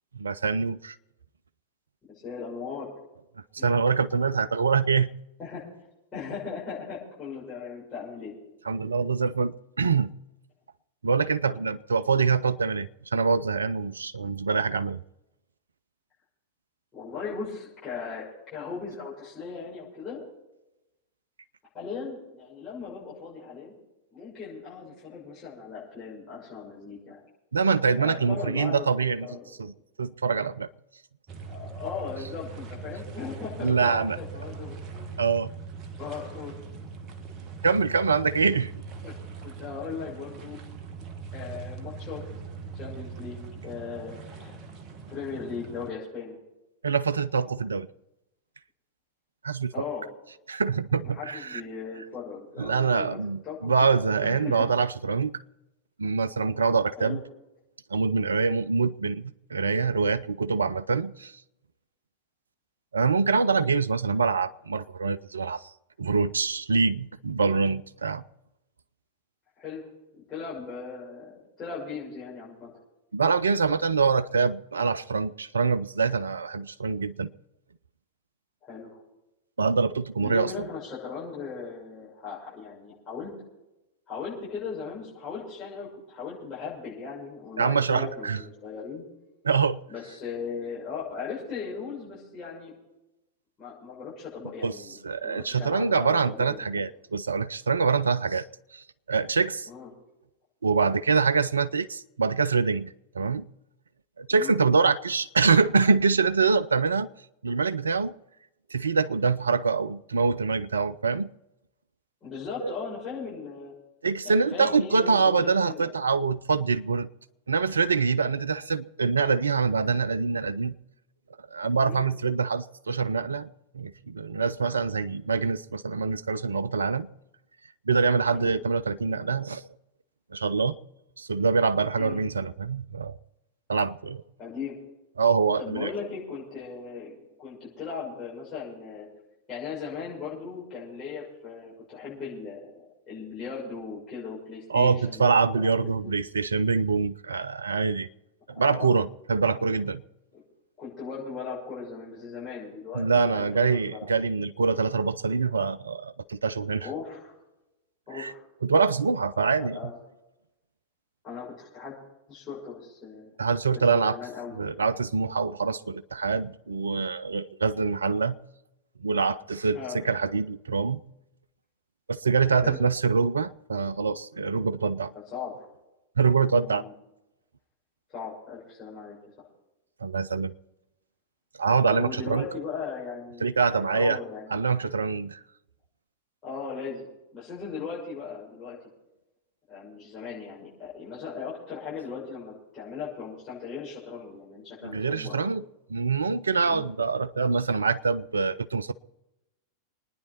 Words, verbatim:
مساء النور. مساء الأنوار. مساء الأنوار يا كابتن مدحت، أخبارك إيه؟ كله تمام، أنت عامل إيه؟ الحمد لله والله زي الفل. بقول لك أنت بتبقى فاضي كده بتقعد تعمل إيه؟ عشان أنا بقعد زهقان ومش مش بلاقي حاجة أعملها. والله بص ك كهوبيز أو تسلية يعني أو كده. حاليا يعني لما ببقى فاضي حاليا ممكن أقعد أتفرج مثلا على أفلام، أسمع مزيكا، ده ما أنت إدمانك أتفرج للمخرجين ده معاهم طبيعي ف... تتفرج على أفلام. آه بالظبط أنت فاهم؟ لا لا. بس برضه أه بقول كمل كمل، عندك إيه؟ كنت هقول لك برضه آه، ماتشات تشامبيونز ليج، بريمير ليج، دوري اسباني. إلا فترة التوقف الدولي محدش بيتفرج. اه محدش بيتفرج. لا اه أنا بالظبط التوقف بقعد زهقان بقعد ألعب شطرنج مثلا، ممكن أقعد أقرا حلو. كتاب، أموت من قراية، مدمن قراية روايات وكتب عامة. آه، ممكن أقعد ألعب جيمز مثلا، بلعب مارفل رايفلز، بلعب اوفرواتش، ليج، فالورانت بتاع. حلو. تلعب آه، تلعب جيمز يعني عامة. بلعب جيمز عامة، اللي ورا كتاب، ألعب شطرنج. الشطرنج بالذات أنا بحب الشطرنج جدا، حلو. بعد بطولة بيني الجمهورية وبينك أصلا. انا الشطرنج آه، ح- يعني حاولت حاولت كده زمان، بس ما حاولتش يعني أوي، كنت حاولت بهبل يعني يا عم ونلعب أشرح لك. واحنا صغيرين. أهو. بس اه آه، عرفت رولز بس يعني ما ما جربتش اطبق يعني، بص، ما جربتش الشطرنج عبارة عن ثلاث اطبقه بصراحة. حاجات. بص أقول لك، الشطرنج عبارة عن ثلاث حاجات: تشيكس، مم. وبعد كده حاجة اسمها تيكس، وبعد كده ثريدنج. تمام. تشيكس أنت مم. بتدور على الكش الكش اللي أنت تقدر تعملها للملك بتاعه، تفيدك قدام في حركة أو تموت الملك بتاعه، فاهم؟ بالظبط اه انا فاهم ال تكس ان يعني انت فاهم تاخد ايه قطعه الجمله بدلها دي. قطعه وتفضي البورد. انما الثريدنج دي بقى ان انت تحسب النقله دي هعمل بعدها النقله دي النقله دي. انا بعرف اعمل مم. ثريد لحد ستاشر نقله. يعني في ناس مثلا زي ماجنس، مثلا ماجنس كارلسن اللي هو بطل العالم، بيقدر يعمل لحد مم. ثمانية وثلاثين نقله، ما شاء الله. بس ده بيلعب بقاله حاجه مم. اربعين سنه، فاهم؟ بلعب. قديم. اه هو وقت طب بقول لك ايه، كنت كنت بتلعب مثلا، يعني انا زمان برضو كان ليا في، كنت بحب ال- البلياردو وكده وبلاي اه كنت ستيشن بلعب والالعاب بلياردو، دي. بلاي ستيشن، بينج بونج، آه عادي. بلعب اه كوره، بحب العب كوره جدا. كنت برضو بلعب كوره زمان، بس زمان لا دلوقتي انا بقالي فتره ما جالي جالي بلعبش. من الكوره ثلاث رباط صليبي فبطلتها شغل. اوف اوف. كنت بلعب في سموحه فعادي. آه. انا كنت في اتحاد الشرطه بس، اتحاد الشرطه، لا بس لعبت زمان قوي في برضه. لعبت في سموحه والحرس والاتحاد وغزل المحله، ولعبت في اه السكه الحديد والترام. بس جالي ثلاثه حلو. في نفس الركبه فخلاص الركبه بتودع. كان صعب. الركبه بتودع. مم. صعب، الف سلامه عليك يا صاحبي. الله يسلم. اقعد طب اعلمك شطرنج، ودلوقتي بقى يعني، تريك قاعده معايا اه يعني اعلمك شطرنج. اه لازم. بس انت دلوقتي بقى دلوقتي آه، مش زمان يعني، آه، مثلا ايه اكتر حاجه دلوقتي لما بتعملها بتبقى مستمتع غير الشطرنج؟ يعني انت شكلك غير بتحبه قوي. الشطرنج ممكن مم. اقعد اقرا كتاب مثلا، معايا كتاب دكتور مصطفى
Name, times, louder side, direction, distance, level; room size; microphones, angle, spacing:
voice 1, 0.1-1.0 3.5-5.1 8.6-10.1 11.0-15.0 27.5-30.7 33.6-34.2 35.2-35.5 37.6-38.7 46.8-47.9 49.4-49.7 50.5-51.6 52.6-55.4 56.0-57.2 57.9-61.3 62.9-65.7 66.0-68.2 73.1-77.3 79.6-80.7 87.6-88.4 89.4-89.8 94.6-94.7 95.0-98.5 98.7-99.7 100.6-103.4 104.2-107.1 107.4-108.1 108.7-111.3 112.6-112.7 114.0-117.1 117.5-120.8 121.5-123.5 123.7-127.1 127.9-129.6 130.3-130.8 131.2-133.2 133.7-134.2 135.2-135.9 144.7-148.1 148.5-150.0 152.9-156.9 158.1-158.3 158.6-159.9 163.4-164.2 164.6-168.4 169.0-171.0 172.1-175.1 176.2-176.8 180.0-180.5 181.6-182.5 183.4-184.2 184.5-185.4 194.8-195.6 195.9-198.9, right 5 dB, 75° right, 0.5 m, -25 dB
voice 2, 2.1-2.9 3.6-3.7 5.4-5.7 6.1-8.3 8.7-8.8 11.1-11.6 16.9-18.2 18.5-20.2 21.7-23.8 24.1-27.2 28.0-28.9 29.2-29.5 31.4-35.1 36.0-36.5 39.0-39.1 39.4-40.6 41.3-42.2 42.7-44.6 45.1-46.4 49.7-50.1 51.0-53.2 53.4-54.6 57.0-57.2 69.6-69.8 70.1-72.7 78.6-79.0 80.2-83.3 84.1-89.1 89.9-92.7 93.6-96.8 99.7-99.9 104.3-104.6 112.2-113.7 114.2-115.9 119.8-119.9 121.8-122.0 128.3-128.5 132.0-132.2 134.4-134.7 135.6-139.1 139.5-142.7 143.1-145.7 146.0-146.1 148.5-148.9 150.3-150.4 150.8-154.1 156.8-157.3 158.1-158.4 159.6-159.9 161.2-162.0 162.3-163.3 163.7-164.5 169.7-170.0 172.6-172.8 175.3-175.6 176.5-176.9 178.1-179.4 181.9-184.6 186.4-188.8 189.7-195.4 196.6-196.8, left 5 dB, 25° left, 6.7 m, -38 dB
sound 1, 31.3-45.9, right 4 dB, 35° right, 1.6 m, -41 dB
25.0 x 10.0 x 4.3 m
figure-of-eight pair, 90°, 0 cm